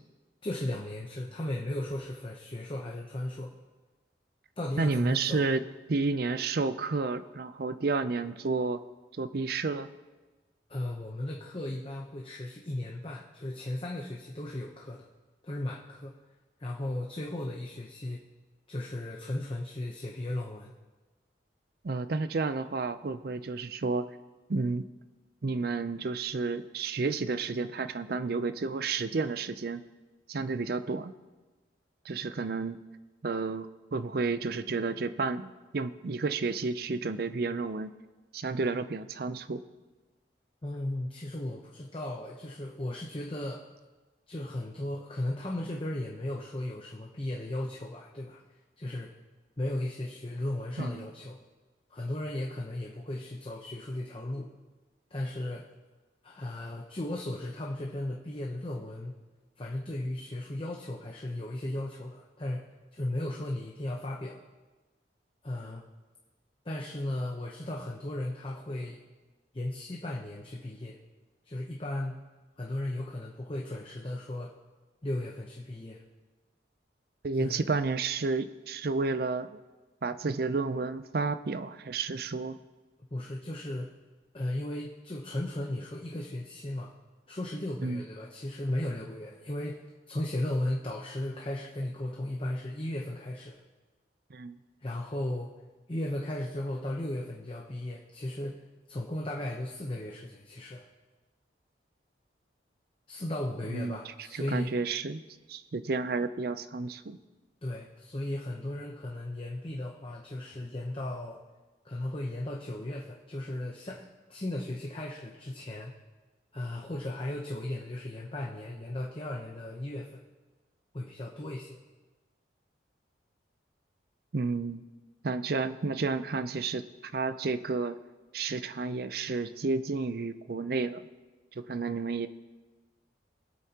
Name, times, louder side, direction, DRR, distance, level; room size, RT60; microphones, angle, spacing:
voice 1, 0.4-3.5 4.6-5.5 10.7-15.1 15.4-16.1 16.6-18.2 18.7-20.7 40.6-43.6 44.3-48.4 48.8-49.1 49.6-51.4 51.9-54.5 55.1-55.7 56.2-59.2 59.6-62.6 62.9-64.4 65.4-65.8 66.6-69.0 69.5-71.0 71.4-72.2 72.6-74.5 75.0-76.0 77.4-77.6 83.1-83.9 84.3-86.9 87.3-93.6 94.8-95.5 95.9-98.6 98.9-100.8 103.1-104.7 107.6-111.4 111.8-115.9 116.5-120.2 120.9-121.8, left 1 dB, 30° left, -1 dB, 0.7 m, -36 dB
voice 2, 4.8-5.6 5.9-8.8 9.1-9.9 21.8-24.1 24.5-24.9 25.4-29.8 30.3-31.1 32.0-32.8 33.2-37.9 38.3-39.6 50.8-51.1 77.2-79.6 80.0-82.6 87.8-88.0 94.3-94.6 103.7-104.0 104.3-105.2 105.5-107.2 124.3-124.8 125.2-128.0 128.3-131.1 131.6-132.3, right 3 dB, 50° right, 12 dB, 0.5 m, -31 dB
21.5 x 8.3 x 2.9 m, 1.2 s
head